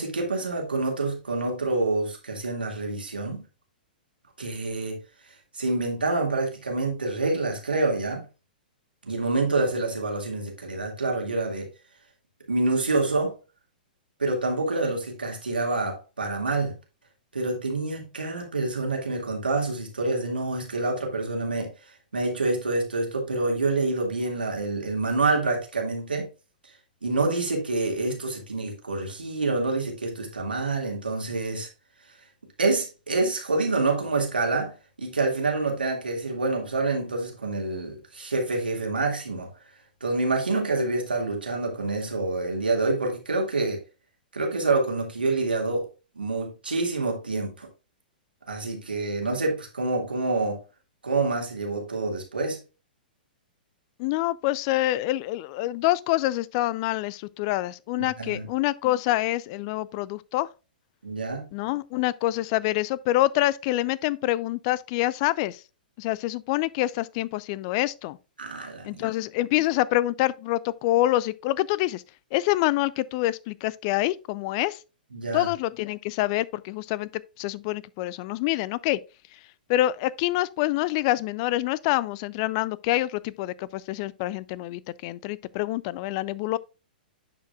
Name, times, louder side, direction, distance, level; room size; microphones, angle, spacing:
voice 1, 0.0-3.4 4.4-5.0 5.5-8.2 9.0-11.7 12.5-13.3 14.2-16.8 17.3-21.7 22.1-26.3 27.0-31.7 32.6-34.7 35.0-39.5 40.0-43.8 44.3-45.9 46.2-47.7 48.5-50.6 51.0-52.6 58.0-58.5 61.0-61.5 68.4-69.0 75.1-75.5, right 3 dB, 80° right, 2.1 m, -27 dB
voice 2, 54.0-60.5 61.5-65.6 66.0-68.2 68.8-72.0 72.3-74.8 75.3-79.0 79.7-86.6, left 16 dB, 40° left, 0.3 m, -26 dB
11.0 x 4.8 x 2.4 m
figure-of-eight pair, 110°, 5 cm